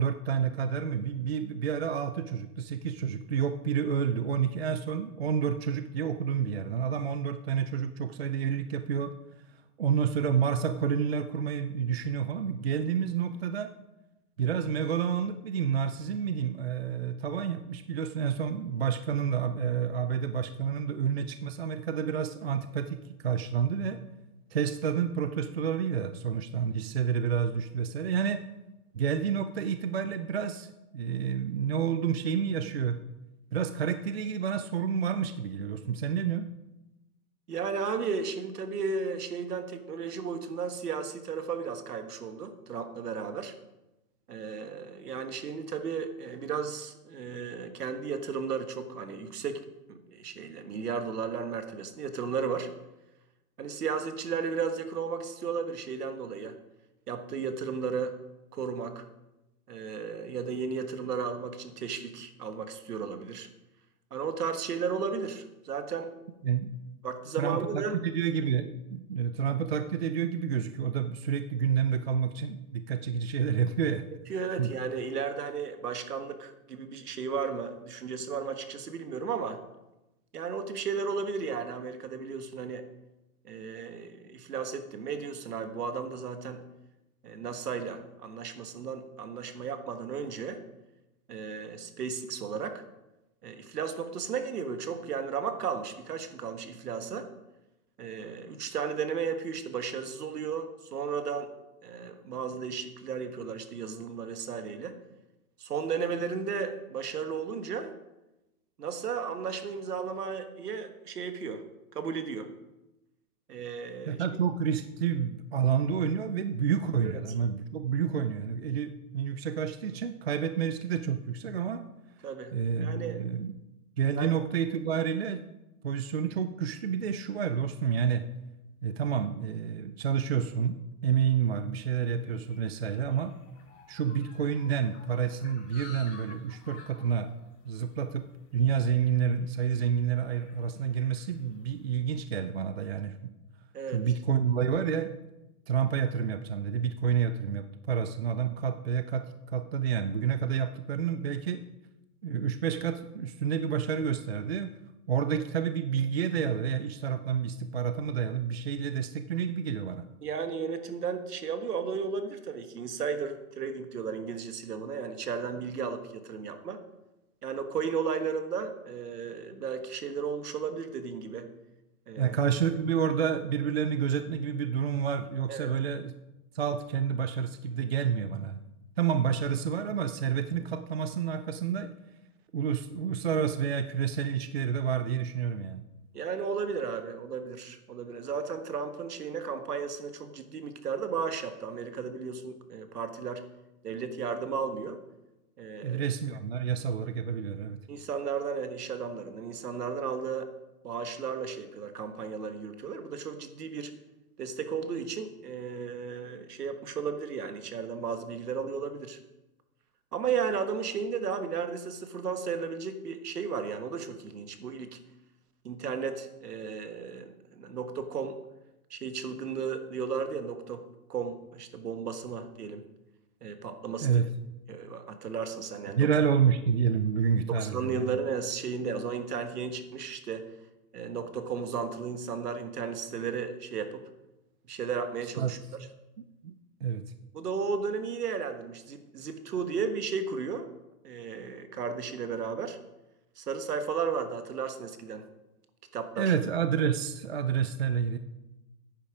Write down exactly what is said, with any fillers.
Dört tane kadar mı? Bir, bir, bir ara altı çocuktu, sekiz çocuktu. Yok biri öldü, on iki. En son on dört çocuk diye okudum bir yerden. Adam on dört tane çocuk, çok sayıda evlilik yapıyor. Ondan sonra Mars'a koloniler kurmayı düşünüyor falan. Geldiğimiz noktada biraz megalomanlık mı diyeyim, narsizm mi diyeyim, e, tavan yapmış. Biliyorsun en son başkanın da e, A B D başkanının da önüne çıkması Amerika'da biraz antipatik karşılandı ve Tesla'nın protestolarıyla sonuçlandı. Hisseleri biraz düştü vesaire. Yani geldiği nokta itibariyle biraz e, ne olduğum şeyimi yaşıyor. Biraz karakteriyle ilgili bana sorun varmış gibi geliyor dostum. Sen ne diyorsun? Yani abi şimdi tabii şeyden, teknoloji boyutundan siyasi tarafa biraz kaymış oldu Trump'la beraber. Ee, yani şimdi tabii e, biraz e, kendi yatırımları çok hani yüksek şeyle milyar dolarlar mertebesinde yatırımları var. Hani siyasetçilerle biraz yakın olmak istiyorlar bir şeyden dolayı. Yaptığı yatırımları korumak e, ya da yeni yatırımları almak için teşvik almak istiyor olabilir. Hani o tarz şeyler olabilir. Zaten vakti Trump'ı zamanında taklit ediyor gibi Trump'ı taklit ediyor gibi gözüküyor. O da sürekli gündemde kalmak için dikkat çekici şeyler yapıyor ya. evet yani ileride hani başkanlık gibi bir şey var mı, düşüncesi var mı açıkçası bilmiyorum ama yani o tip şeyler olabilir yani. Amerika'da biliyorsun hani e, iflas etti. Ne diyorsun abi? Bu adam da zaten e, NASA'yla anlaşmasından anlaşma yapmadan önce e, SpaceX olarak e, iflas noktasına geliyor böyle. Çok yani ramak kalmış. Birkaç gün kalmış iflasa. E, üç tane deneme yapıyor işte, başarısız oluyor. Sonradan e, bazı değişiklikler yapıyorlar işte yazılımla vesaireyle. Son denemelerinde başarılı olunca NASA anlaşma imzalamayı şey yapıyor, kabul ediyor. Ee, Zaten çok riskli bir alanda oynuyor ve büyük oynuyor. Evet. Yani çok büyük oynuyor. Yani eli yüksek açtığı için kaybetme riski de çok yüksek ama tabii. E, yani geldiği yani, nokta itibariyle pozisyonu çok güçlü. Bir de şu var dostum, yani e, tamam e, çalışıyorsun, emeğin var, bir şeyler yapıyorsun vesaire ama şu Bitcoin'den parasını birden böyle üç dört katına zıplatıp dünya zenginlerin, sayılı zenginleri arasına girmesi bir ilginç geldi bana da yani. Evet. Bitcoin olayı var ya, Trump'a yatırım yapacağım dedi. Bitcoin'e yatırım yaptı. Parasını adam kat beye kat katladı yani. Bugüne kadar yaptıklarının belki üç beş kat üstünde bir başarı gösterdi. Oradaki tabii bir bilgiye dayalı veya iç taraftan bir istihbarata mı dayalı bir şeyle destekleniyor gibi geliyor bana. Yani yönetimden şey alıyor, alıyor olabilir tabii ki. Insider trading diyorlar İngilizcesiyle buna. Yani içeriden bilgi alıp yatırım yapma. Yani o coin olaylarında e, belki şeyler olmuş olabilir dediğin gibi. E, yani karşılıklı bir orada birbirlerini gözetme gibi bir durum var. Yoksa evet. böyle salt kendi başarısı gibi de gelmiyor bana. Tamam başarısı var ama servetini katlamasının arkasında ulus, uluslararası veya küresel ilişkileri de var diye düşünüyorum yani. Yani olabilir abi, olabilir. olabilir. Zaten Trump'ın şeyine, kampanyasına çok ciddi miktarda bağış yaptı. Amerika'da biliyorsun partiler devlet yardımı almıyor. Ee, Resmi onlar yasal olarak yapabiliyor evet. İnsanlardan, yani iş adamlarından, insanlardan aldığı bağışlarla şey yapıyorlar, kampanyaları yürütüyorlar. Bu da çok ciddi bir destek olduğu için ee, şey yapmış olabilir yani, içeriden bazı bilgiler alıyor olabilir. Ama yani adamın şeyinde de abi neredeyse sıfırdan sayılabilecek bir şey var yani, o da çok ilginç. Bu ilk internet nokta com şey çılgınlığı diyorlardı ya, nokta com işte bombası mı diyelim e, patlaması evet. Hatırlarsın sen yani. Viral olmuştu diyelim bugünkü doksanlı yılların şeyinde, o zaman internet yeni çıkmış işte e, nokta com uzantılı insanlar internet siteleri şey yapıp bir şeyler yapmaya çalışıyorlar. Evet. Bu da o dönemi iyi değerlendirmiş. Zip iki diye bir şey kuruyor e, kardeşiyle beraber. Sarı sayfalar vardı hatırlarsın eskiden kitaplar. Evet, adres adreslerle ilgili.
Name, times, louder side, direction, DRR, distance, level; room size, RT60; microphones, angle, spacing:
voice 1, 0.0-9.1 9.8-13.7 14.4-24.0 24.5-28.4 28.9-33.0 33.5-36.5 66.4-66.7 67.4-74.0 74.6-74.7 114.1-121.8 122.5-123.6 124.0-125.4 125.8-128.2 128.8-133.4 133.9-137.3 137.6-138.3 138.5-143.3 143.9-145.1 145.7-151.6 152.2-154.8 155.1-160.0 172.2-176.1 176.6-178.6 179.0-181.9 182.5-185.8 195.8-197.8 224.0-224.3 226.0-228.2 235.4-235.5 236.4-236.5 236.8-237.0 246.2-248.2, right 8 dB, 45° right, 10 dB, 0.4 m, -29 dB
voice 2, 37.5-43.5 44.3-52.7 53.6-56.6 57.1-58.2 58.5-59.0 59.7-63.5 64.1-66.1 67.0-68.0 74.3-79.6 80.3-82.9 83.4-86.6 87.2-90.6 91.3-92.8 93.4-97.3 98.0-101.5 101.8-105.0 105.6-107.9 108.8-111.6 111.9-112.5 113.5-114.2 117.0-117.2 122.2-123.2 124.1-124.3 143.7-144.0 160.2-166.8 167.4-171.5 172.1-172.3 175.5-175.7 186.1-193.4 193.8-195.0 195.6-196.0 197.9-200.5 200.8-203.9 204.4-209.2 210.1-215.0 215.6-218.4 218.9-222.8 223.4-224.1 224.7-226.1 227.5-230.5 230.9-234.0 234.7-235.6 237.3-240.7 241.0-242.8 243.4-245.3 245.9-246.3, right 6 dB, 80° right, 8 dB, 1.6 m, -34 dB
sound 1, 131.5-142.1, left 6 dB, 55° left, 3.1 m, -54 dB
10.0 x 8.7 x 4.9 m, 0.97 s
hypercardioid pair, 175°, 46 cm